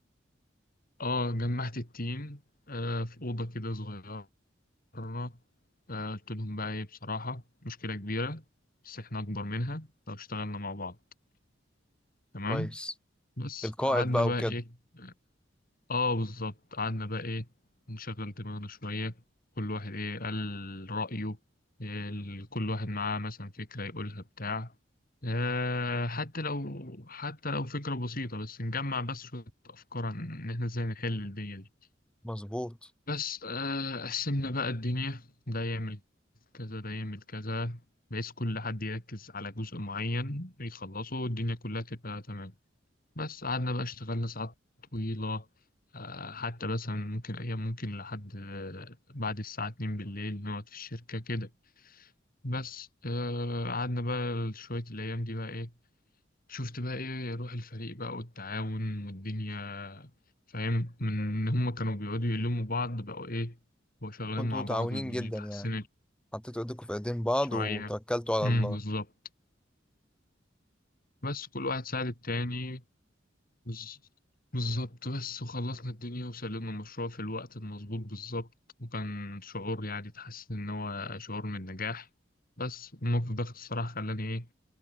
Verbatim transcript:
اه جمعت التيم آه في أوضة كده صغيرة. آه قلت لهم بقى ايه بصراحة مشكلة كبيرة، بس احنا أكبر منها لو اشتغلنا مع بعض. تمام. كويس. بس القائد قعدنا بقى بقى وكده. ايه. اه بالظبط، قعدنا بقى ايه نشغل دماغنا شوية. كل واحد ايه قال رأيه. إيه ال- كل واحد معاه مثلا فكرة يقولها بتاع. آه حتى لو حتى لو فكرة بسيطة، بس نجمع بس شوية أفكار عن إن إحنا إزاي نحل الدنيا دي. مظبوط. بس آه قسمنا بقى الدنيا، ده يعمل كذا ده يعمل كذا، بحيث كل حد يركز على جزء معين يخلصه والدنيا كلها تبقى تمام. بس قعدنا بقى اشتغلنا ساعات طويلة. آه، حتى مثلا ممكن أيام ممكن لحد آه، بعد الساعة اتنين بالليل نقعد في الشركة كده. بس آه، قعدنا بقى شوية الأيام دي بقى إيه. شفت بقى إيه روح الفريق بقى والتعاون والدنيا. فاهم، من إن هما كانوا بيقعدوا يلموا بعض بقوا إيه، بقوا شغالين كنتوا مع بعض متعاونين جدا يعني، وبيتحسنوا حطيتوا ايديكم في ايدين بعض شوية. وتوكلتوا على أمم، الله. بالظبط. بس كل واحد ساعد التاني. بز- بالظبط. بس وخلصنا الدنيا وسلمنا المشروع في الوقت المظبوط بالظبط، وكان شعور يعني تحس إن هو شعور من النجاح. بس الموقف ده الصراحة خلاني إيه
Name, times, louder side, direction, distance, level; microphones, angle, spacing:
voice 1, 1.0-2.4 2.7-4.3 4.9-5.3 5.9-8.4 8.8-11.0 12.3-12.8 13.4-14.6 15.0-15.1 15.9-17.5 17.9-19.1 19.6-21.4 21.8-24.7 25.2-31.7 33.1-36.0 36.5-37.8 38.1-42.5 43.2-44.5 44.9-45.5 45.9-51.5 51.8-52.1 52.4-55.7 56.5-60.1 60.5-63.6 64.0-65.9 67.5-67.9 68.4-69.1 71.2-72.8 73.7-74.0 74.5-78.5 78.8-82.1 82.6-84.5, left 2 dB, 50° left, 5.5 m, -34 dB
voice 2, 12.5-12.9 13.6-14.5 32.2-32.8 64.4-65.7 66.3-68.8, left 1 dB, 5° left, 1.0 m, -32 dB
head